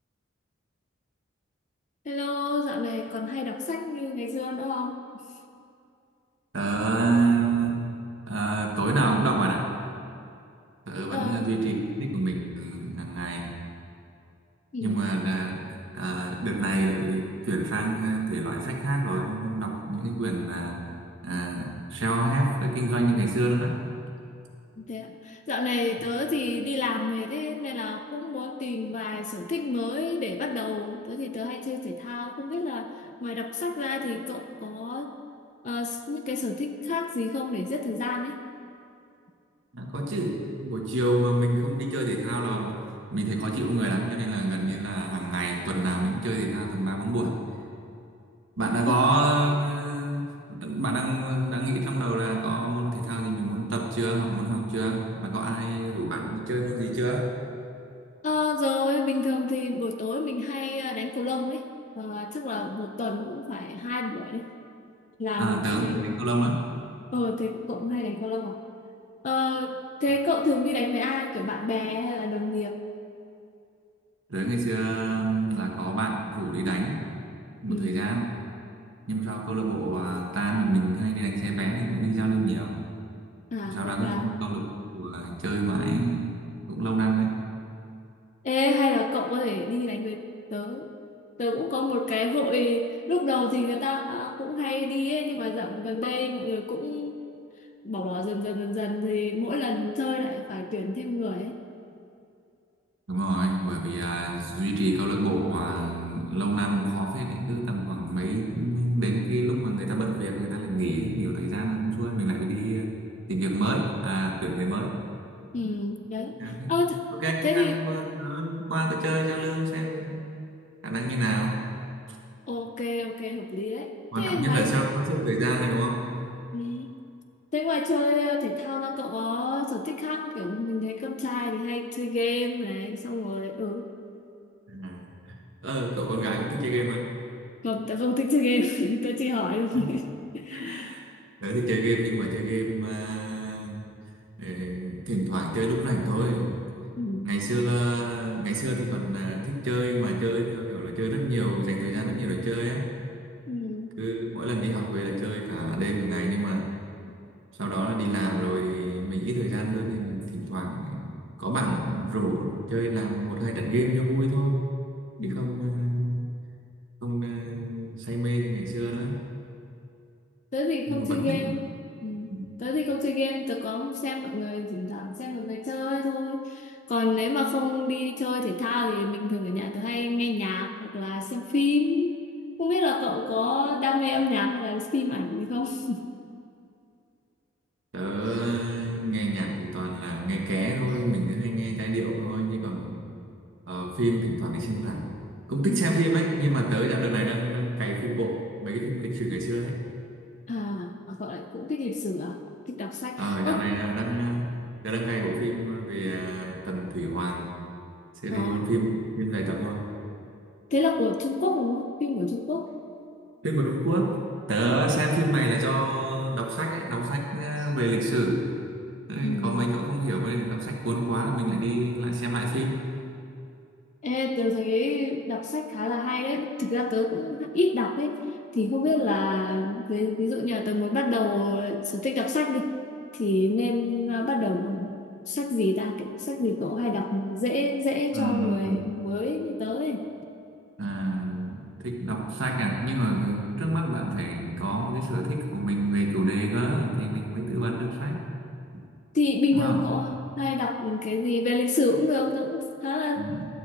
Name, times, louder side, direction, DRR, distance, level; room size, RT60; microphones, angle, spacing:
voice 1, 2.1-5.0 11.1-11.5 14.7-15.0 24.8-35.1 35.6-38.4 48.9-49.0 58.2-61.6 62.0-64.5 65.2-66.6 67.1-68.6 69.2-72.8 77.7-78.1 83.5-84.3 84.6-84.7 88.4-90.2 90.5-90.9 91.4-97.2 97.8-101.6 115.5-117.0 117.4-117.8 122.5-123.9 124.2-124.7 126.5-126.9 127.5-133.9 137.6-140.1 140.3-140.9 147.0-147.3 153.5-153.9 165.2-165.5 170.5-171.6 172.0-172.3 172.6-182.2 182.6-186.1 195.7-195.9 200.5-202.4 202.7-203.6 208.3-208.7 210.7-212.7 219.2-219.7 224.0-228.2 228.5-232.7 233.1-235.0 235.3-240.0 249.1-253.3, left 3 dB, 35° left, 7 dB, 0.4 m, -28 dB
voice 2, 6.5-7.9 8.3-9.7 10.9-13.5 14.8-20.9 21.2-23.8 39.7-42.8 43.1-47.4 48.6-50.2 50.5-57.3 65.4-66.6 74.3-77.0 77.6-78.3 79.1-82.7 83.6-87.3 103.1-112.9 113.3-115.0 116.4-116.7 117.1-120.2 120.8-121.6 122.1-122.2 124.1-126.0 134.7-137.1 139.7-139.9 140.5-141.1 141.4-143.9 144.4-146.6 147.2-152.9 154.0-156.7 157.6-161.1 161.4-164.6 165.2-166.3 167.0-169.2 170.9-171.4 172.3-172.5 187.9-193.0 193.7-195.0 195.5-199.8 203.2-204.5 204.8-207.5 208.2-209.9 213.4-214.2 214.5-218.4 219.1-222.8 238.1-238.9 240.8-248.2 249.5-249.8 253.2-253.4, right 1 dB, 80° right, 0 dB, 1.1 m, -27 dB
11.5 x 4.8 x 7.4 m, 2.5 s
head